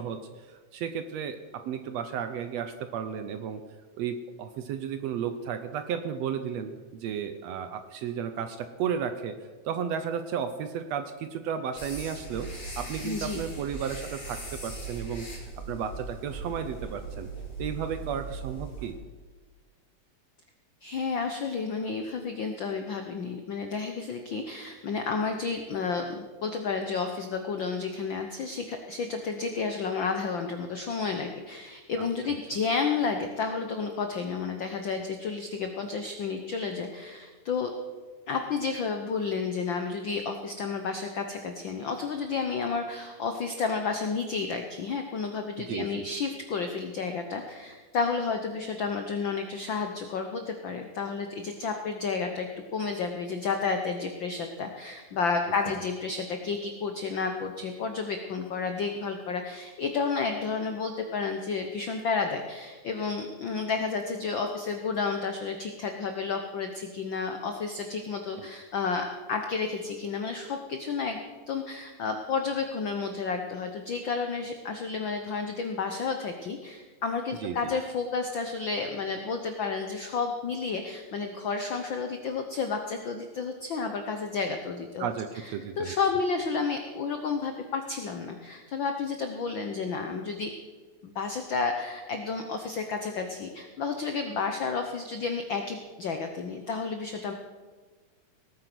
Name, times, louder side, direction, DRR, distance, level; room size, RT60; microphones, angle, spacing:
voice 1, 0.0-3.6 3.9-9.3 9.7-12.5 12.8-15.3 15.7-17.3 17.6-18.9 32.0-32.1 45.7-46.1 68.4-68.5 77.4-77.7 85.0-85.9, right 8 dB, 70° right, 9 dB, 1.7 m, -33 dB
sound 1, 11.8-18.9, right 2 dB, 15° left, 2.5 m, -39 dB
voice 2, 13.0-13.4 20.8-37.7 38.3-85.1 85.3-90.5 91.0-97.3, left 5 dB, 85° left, 5 dB, 1.0 m, -31 dB
18.5 x 9.0 x 6.1 m, 1.4 s
omnidirectional pair, 3.5 m